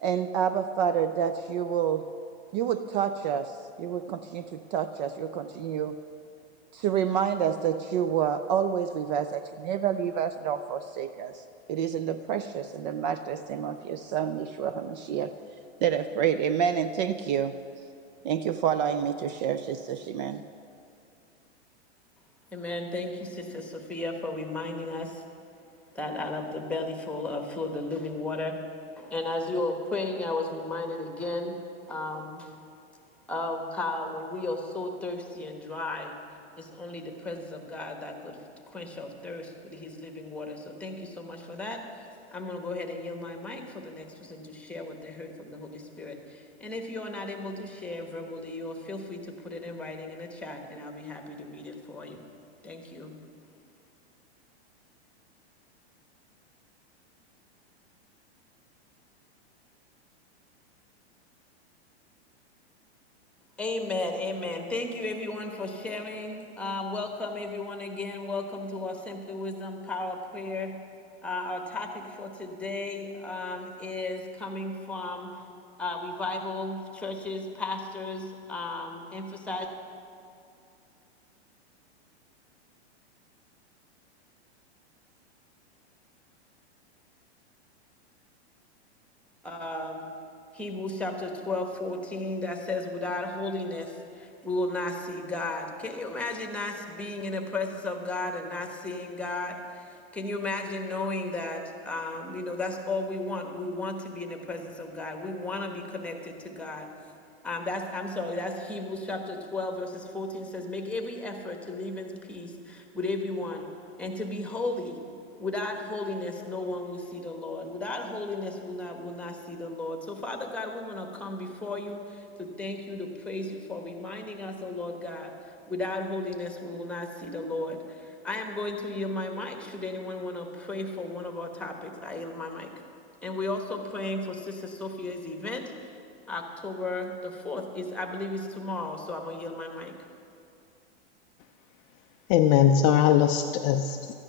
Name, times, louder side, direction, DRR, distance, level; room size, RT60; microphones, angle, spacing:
voice 1, 0.0-2.1 2.5-6.0 6.7-11.4 11.7-15.3 15.8-17.5 18.2-20.4, right 8 dB, 40° right, 11 dB, 0.4 m, -28 dB
voice 2, 22.5-25.2 25.9-28.6 29.0-31.5 31.9-32.5 33.3-36.2 36.6-38.4 38.7-41.8 42.3-52.2 52.6-53.2 63.6-70.8 71.2-75.4 75.8-79.7 89.4-90.1 90.5-106.9 107.4-115.0 115.4-125.3 125.7-132.7 133.2-136.0 136.3-139.9, left 2 dB, 5° left, 3 dB, 1.1 m, -34 dB
voice 3, 142.3-144.1, left 9 dB, 30° left, 5 dB, 0.4 m, -21 dB
13.5 x 9.9 x 5.8 m, 2.5 s
hypercardioid pair, 135°, 34 cm